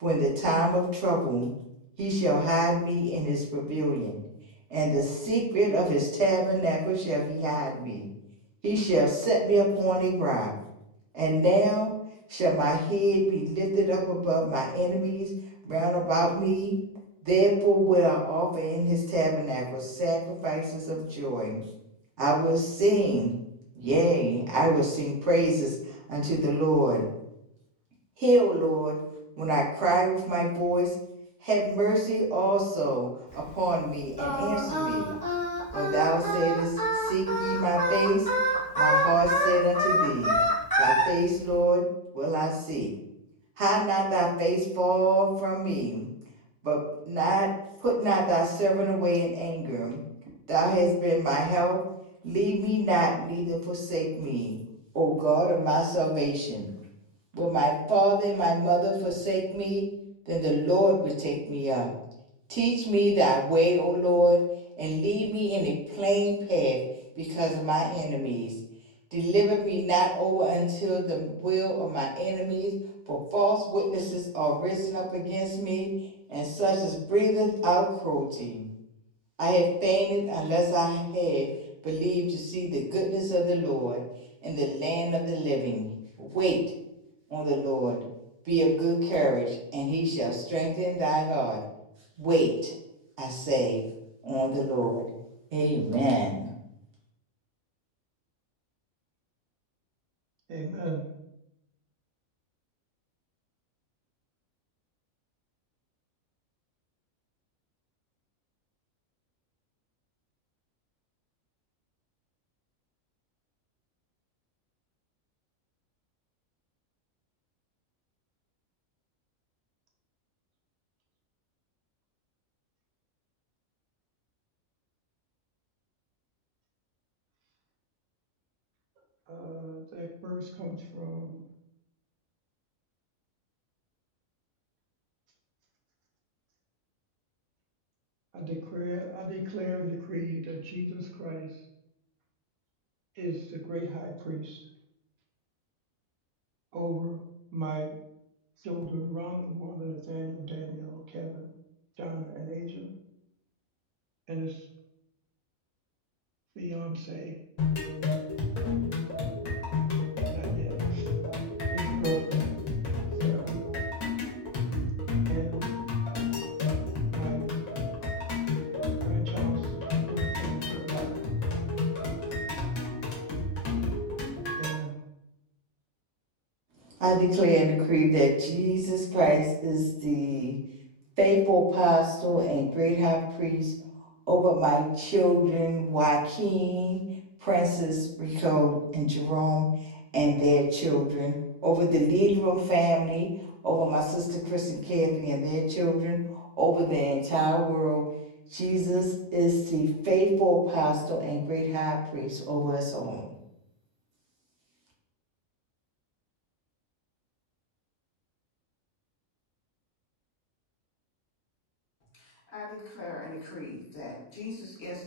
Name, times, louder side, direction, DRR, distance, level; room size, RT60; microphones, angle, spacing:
voice 1, 0.0-1.5 2.0-4.2 4.7-8.1 8.6-10.5 11.1-11.9 12.3-15.3 15.6-16.8 17.2-21.6 22.2-23.3 23.7-27.1 28.2-29.0 29.4-30.9 31.4-35.2 35.7-38.3 38.8-40.4 40.8-41.9 42.1-42.9 43.6-46.1 46.6-47.5 47.8-50.0 50.5-51.8 52.2-54.6 54.9-56.7 57.3-59.8 60.3-61.9 62.5-64.4 64.8-66.8 67.2-68.5 69.1-72.7 73.1-75.9 76.3-78.7 79.4-81.5 81.8-84.0 84.4-85.9 86.2-86.6 87.3-88.0 88.4-91.6 92.2-92.7 93.2-93.8 94.2-95.0 95.5-96.5 177.0-180.6 181.2-183.7 184.3-187.0 187.4-191.4 191.6-193.3 193.6-198.0 198.5-203.2, right 1 dB, 65° right, -3 dB, 0.9 m, -26 dB
Singing, 34.2-41.1, right 1 dB, 10° left, 0.6 m, -26 dB
voice 2, 100.5-101.1 129.3-131.4 138.3-141.6 143.2-144.6 146.7-147.2 147.5-148.0 148.6-151.5 152.0-152.9 154.3-154.7 156.6-157.4 160.3-161.1 161.7-162.5 163.1-163.6 165.3-165.7 167.1-167.5 169.0-169.8 170.1-171.2 174.6-175.0, right 1 dB, 90° right, 0 dB, 1.0 m, -35 dB
sound 1, 157.6-174.7, left 3 dB, 80° left, 1.0 m, -31 dB
voice 3, 212.2-215.0, left 2 dB, 55° left, -5 dB, 0.9 m, -40 dB
2.9 x 2.2 x 2.2 m, 0.82 s
omnidirectional pair, 1.4 m